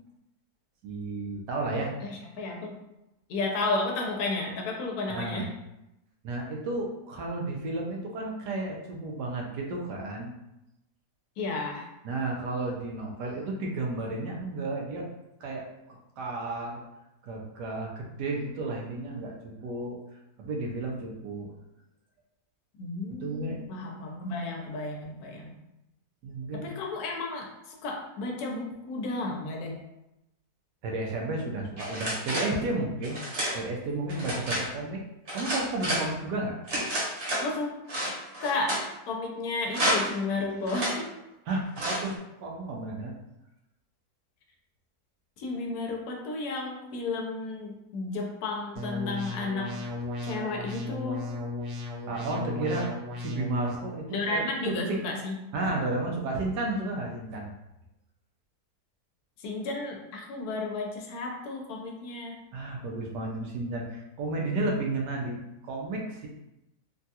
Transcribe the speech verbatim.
Si tahu lah ya. Eh, siapa ya aku? Iya tahu, aku tahu mukanya, tapi aku lupa namanya. Nah, nah itu kalau di film itu kan kayak cupu banget gitu kan. Iya. Nah, kalau di novel itu digambarinnya enggak, dia kayak kekar, gagah, gede gitulah intinya enggak cupu, tapi di film cupu. Itu mungkin, Hmm, paham, paham. Kebayang, kebayang, kebayang. ya Tapi mungkin kamu emang suka baca buku udah lama deh. dari S M P sudah suka, udah dari S D mungkin, dari S D mungkin baca-baca komik. Kamu kan suka baca komik juga nggak? Aku suka komiknya itu Naruto. Hah? Apa tuh? Kok aku nggak pernah dengar? Chibi Maruko tuh yang film Jepang tentang anak cewek itu. Oh, terkira Chibi Maruko itu. Doraemon juga suka sih. Ah, Doraemon suka. Shinchan suka nggak Shinchan? Shinchan aku baru baca satu komiknya. Ah, bagus banget tuh Shinchan. Komedinya lebih ngena di komik sih.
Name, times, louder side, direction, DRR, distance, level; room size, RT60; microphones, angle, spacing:
voice 1, 0.8-1.9 5.1-5.4 6.2-10.3 12.0-15.1 15.4-15.6 15.9-16.8 17.2-20.0 20.4-21.6 23.1-23.6 26.2-26.7 30.8-35.0 35.3-36.6 41.5-43.1 52.1-52.9 53.2-55.1 55.5-57.5 62.5-66.3, right 2 dB, 85° right, -1 dB, 1.3 m, -32 dB
voice 2, 2.0-2.8 3.3-5.5 11.4-11.9 22.8-25.5 26.5-29.8 37.3-37.7 38.4-41.1 45.4-49.7 50.2-51.3 54.1-55.3 59.4-62.4, left 3 dB, 70° left, 1 dB, 1.1 m, -33 dB
sound 1, 31.8-32.5 33.0-33.6 34.1-34.7 35.3-36.1 36.7-37.5 37.9-38.8 39.7-40.2 40.7-41.0 41.8-42.1, right 1 dB, 45° right, 1.1 m, -30 dB
sound 2, 48.8-53.8, left 2 dB, 65° right, 0.9 m, -35 dB
3.6 x 2.3 x 2.7 m, 0.90 s
omnidirectional pair, 1.8 m